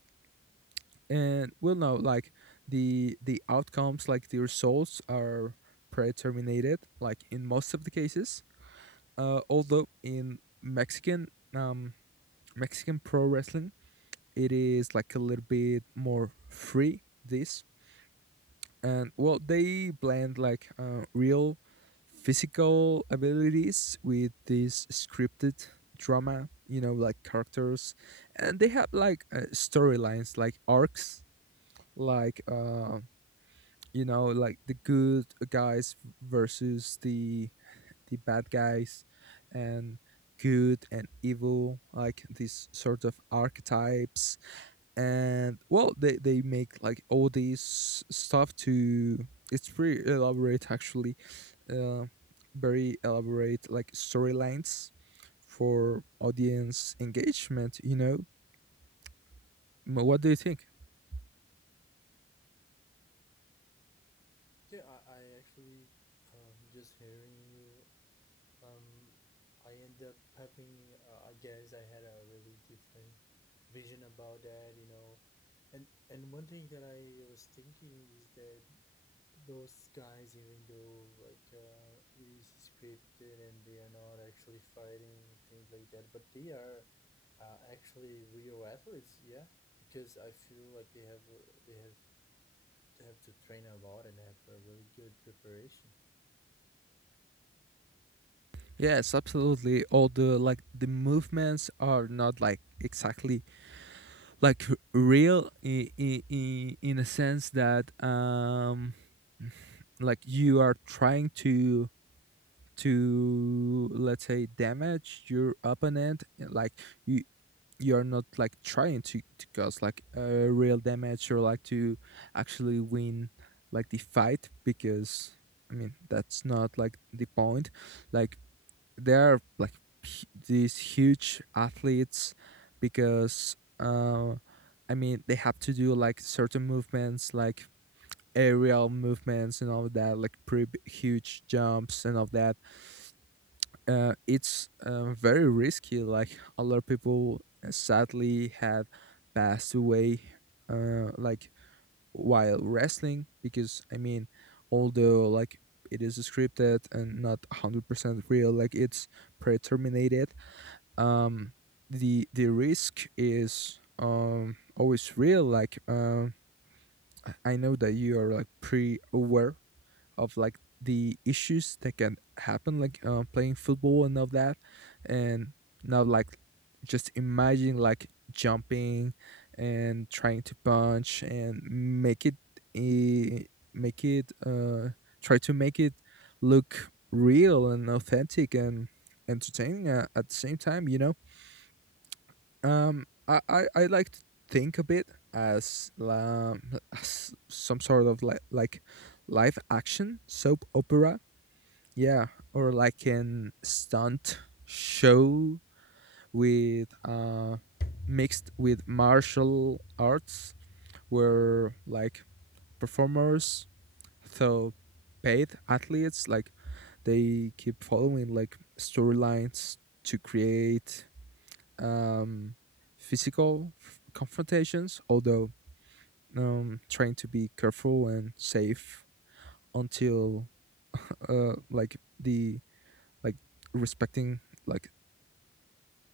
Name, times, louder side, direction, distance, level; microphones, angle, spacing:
voice 1, 1.1-2.2 2.7-5.5 5.9-8.4 8.7-8.9 9.2-10.4 10.6-11.3 11.5-11.9 12.6-13.7 14.4-17.0 17.2-17.6 18.8-21.6 22.2-25.7 26.0-31.2 32.0-33.1 33.9-37.5 38.1-39.0 39.5-40.0 40.4-44.7 45.0-49.3 49.6-52.1 52.5-54.9 55.6-58.2 59.9-60.6 98.8-108.9 109.4-109.6 110.0-111.9 112.8-117.2 117.8-119.2 119.5-123.3 123.7-124.4 124.8-125.3 125.7-128.3 129.0-129.7 130.0-132.5 132.9-133.5 133.8-134.4 134.9-137.7 138.3-143.1 143.9-148.8 149.4-150.2 150.7-151.4 152.1-153.2 153.5-154.3 154.7-155.5 155.9-159.1 159.4-161.5 161.9-166.3 167.3-169.5 170.2-170.5 170.8-175.5 175.8-176.2 176.9-178.0 178.4-182.4 182.7-183.4 183.7-184.9 185.2-185.9 186.4-188.9 189.3-191.1 192.6-194.0 194.5-195.0 195.3-201.2 202.0-205.6 206.3-207.6 208.1-210.5 211.1-212.2 212.8-213.6 214.3-214.7 215.2-216.4 216.7-218.5 218.8-219.7 220.0-221.0 221.8-222.5 223.1-223.7 224.1-225.5 226.3-229.0 229.7-230.5 230.9-231.9 232.2-232.6 233.2-233.4 233.7-234.4 234.7-234.9, right 3 dB, 80° right, 0.7 m, -29 dB
voice 2, 64.7-65.9 66.2-67.9 68.2-68.3 68.6-69.2 69.6-73.2 73.7-75.2 75.7-78.8 79.3-86.9 87.4-89.5 89.9-92.0 93.0-95.9, equal, 20° left, 4.5 m, -55 dB
sound 1, 206.9-218.3, left 1 dB, 55° left, 1.6 m, -47 dB
head